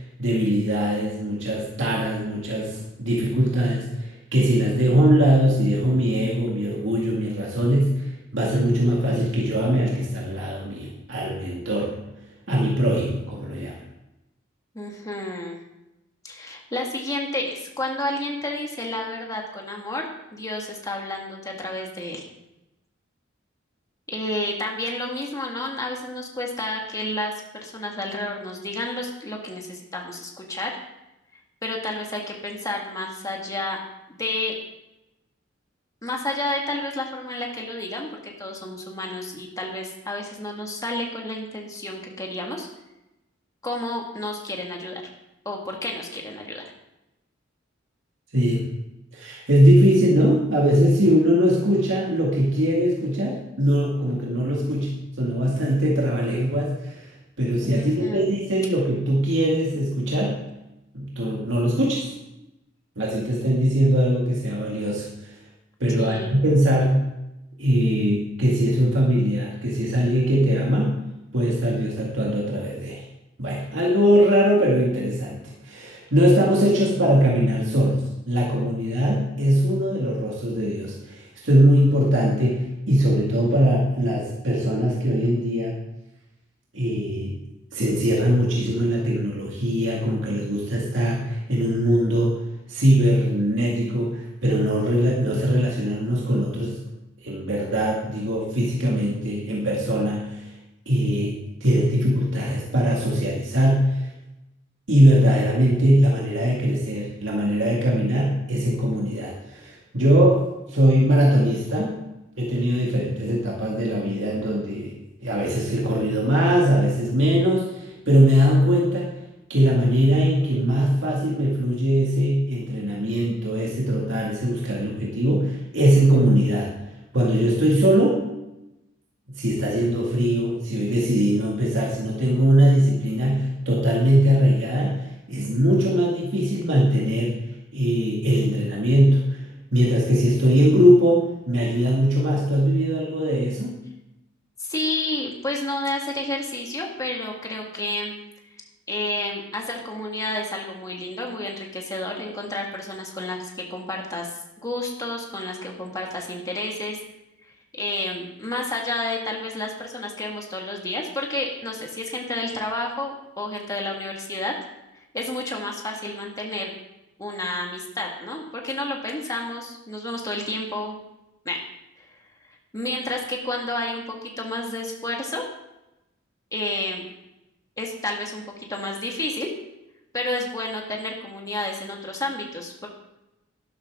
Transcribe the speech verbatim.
debilidades, muchas taras, muchas dificultades, que si las dejo a un lado, si dejo mi ego, mi orgullo, mis razones, va a ser mucho más fácil que yo ame al que está al lado mío, al mentor, a mi prójimo, como lo llamo. Ujú. La siguiente es, cuando alguien te dice la verdad con amor, Dios está hablándote a través de él. Eh, también lo mismo, ¿no? A veces nos cuesta que las personas alrededor nos digan los- lo que necesitamos escuchar, pero tal vez hay que pensar más allá de, más allá de tal vez la forma en la que lo digan, porque todos somos humanos y tal vez a veces no nos sale con la intención que queríamos, cómo nos quieren ayudar o por qué nos quieren ayudar. Sí. Es difícil, ¿no? A veces si uno no escucha lo que quiere escuchar, no, como que no lo escucha. Sonó bastante trabalenguas, pero si a ti no te Ujú. dicen lo que tú quieres escuchar, tú no lo escuches. Así te estén diciendo algo que sea valioso. Pero hay que Sí. pensar eh, que si es un familiar, que si es alguien que te ama, puede estar Dios actuando a través de él. Bueno, algo raro pero interesante. No estamos hechos para caminar solos. La comunidad es uno de los rostros de Dios. Esto es muy importante y sobre todo para las personas que hoy en día eh, se encierran muchísimo en la tecnología, como que les gusta estar en un mundo cibernético, pero no, rela- no se relacionan unos con otros en verdad, digo físicamente, en persona, y tienen dificultades para socializar. Y verdaderamente la manera de crecer, la manera de caminar es en comunidad. Yo soy maratonista, he tenido diferentes etapas de la vida en donde a veces he corrido más, a veces menos, pero me he dado cuenta que la manera en que más fácil me fluye ese entrenamiento, ese trotar, ese buscar el objetivo, es en comunidad. Cuando yo estoy solo, si está haciendo frío, si hoy decidí no empezar, si no tengo una disciplina totalmente arraigada, es mucho más difícil mantener eh, el entrenamiento. Mientras que si estoy en grupo, me ayuda mucho más. ¿Tú has vivido algo de eso? Sí, pues no de hacer ejercicio, pero creo que eh, hacer comunidad es algo muy lindo, muy enriquecedor, encontrar personas con las que compartas gustos, con las que compartas intereses, eh, más allá de tal vez las personas que vemos todos los días, porque no sé si es gente del trabajo o gente de la universidad, es mucho más fácil mantener una amistad, ¿no? Porque no lo pensamos, nos vemos todo el tiempo. meh. Mientras que cuando hay un poquito más de esfuerzo, eh, es tal vez un poquito más difícil, pero es bueno tener comunidades en otros ámbitos,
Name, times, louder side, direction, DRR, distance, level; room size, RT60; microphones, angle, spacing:
voice 1, 0.0-12.0 12.5-13.8 48.3-48.6 49.1-57.1 57.4-60.4 60.9-62.1 63.0-65.3 65.8-67.0 67.6-71.0 71.3-73.0 73.4-75.4 75.6-85.8 86.7-87.4 87.7-92.3 92.7-96.8 97.2-100.5 100.9-104.1 104.9-110.4 110.7-112.0 112.4-114.9 115.2-119.1 119.5-126.7 127.1-128.2 129.4-137.4 137.7-139.4 139.7-143.8, equal, 85° right, -4 dB, 2.2 m, -21 dB
voice 2, 14.7-15.6 16.2-20.0 20.3-22.2 24.1-27.3 27.6-30.7 31.6-33.8 34.1-34.6 36.0-42.7 43.6-45.0 45.5-46.6 57.7-58.2 66.0-66.3 144.6-148.2 148.9-157.0 157.7-164.5 165.1-166.7 167.2-171.0 171.5-171.6 172.0-172.1 172.7-175.4 176.5-177.1 177.8-179.5 180.1-182.9, left 2 dB, 20° left, 0 dB, 1.9 m, -30 dB
12.5 x 11.5 x 3.7 m, 0.91 s
head